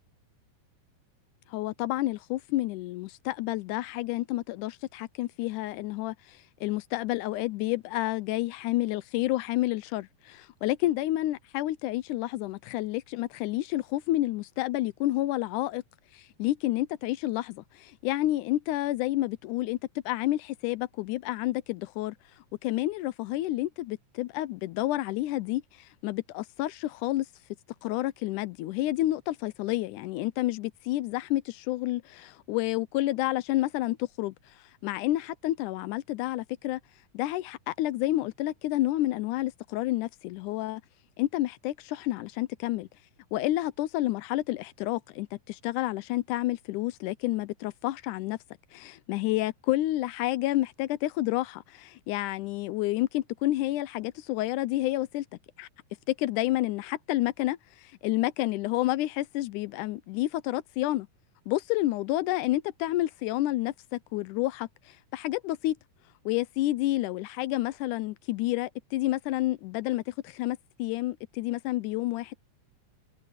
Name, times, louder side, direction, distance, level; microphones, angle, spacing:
voice 1, 1.5-15.8 16.1-19.8 20.1-22.2 22.6-27.3 27.8-34.3 34.8-36.8 37.1-40.8 41.2-42.9 43.3-48.4 48.7-55.3 55.6-55.7 56.1-61.1 61.5-64.7 65.1-65.8 66.3-72.3, left 16 dB, 80° left, 1.9 m, -29 dB
omnidirectional pair, 3.9 m